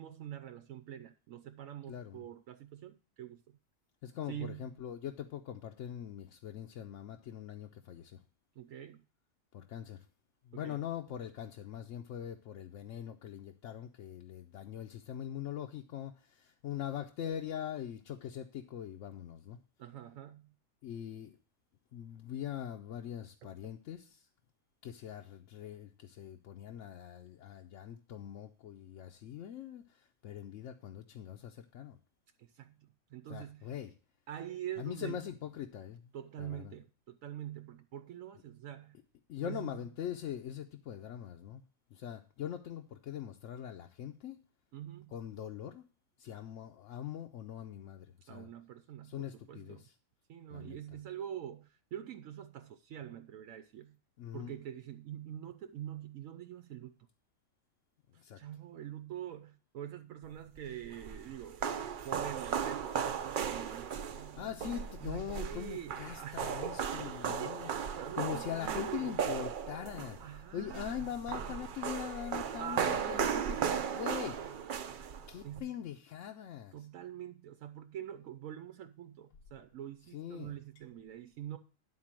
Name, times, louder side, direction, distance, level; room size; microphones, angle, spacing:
voice 1, 0.0-3.6 4.3-4.8 8.6-9.0 10.5-10.9 19.8-20.5 23.6-23.7 32.4-33.8 34.3-35.3 36.1-39.0 39.4-39.8 44.7-45.2 48.3-49.9 50.3-54.0 54.3-57.0 58.4-64.5 65.0-66.8 67.4-67.6 67.9-69.3 70.2-71.2 72.6-74.0 74.4-74.8 75.4-75.8 76.7-81.6, right 10 dB, 80° right, 1.0 m, -45 dB
voice 2, 1.9-2.2 4.0-8.2 9.5-10.0 10.5-19.6 20.8-21.3 21.9-24.2 24.8-29.8 30.2-32.0 33.3-33.9 34.8-36.0 36.4-36.7 39.3-41.6 41.9-44.4 45.1-45.8 46.2-48.5 49.0-49.8 50.5-50.8 54.2-54.5 58.2-58.4 64.4-67.7 68.1-70.2 70.5-73.3 73.9-74.4 75.3-76.7 80.1-80.5, left 10 dB, 70° left, 1.0 m, -42 dB
sound 1, 60.6-75.6, right 7 dB, 55° right, 0.6 m, -36 dB
11.0 x 4.0 x 7.3 m
omnidirectional pair, 1.4 m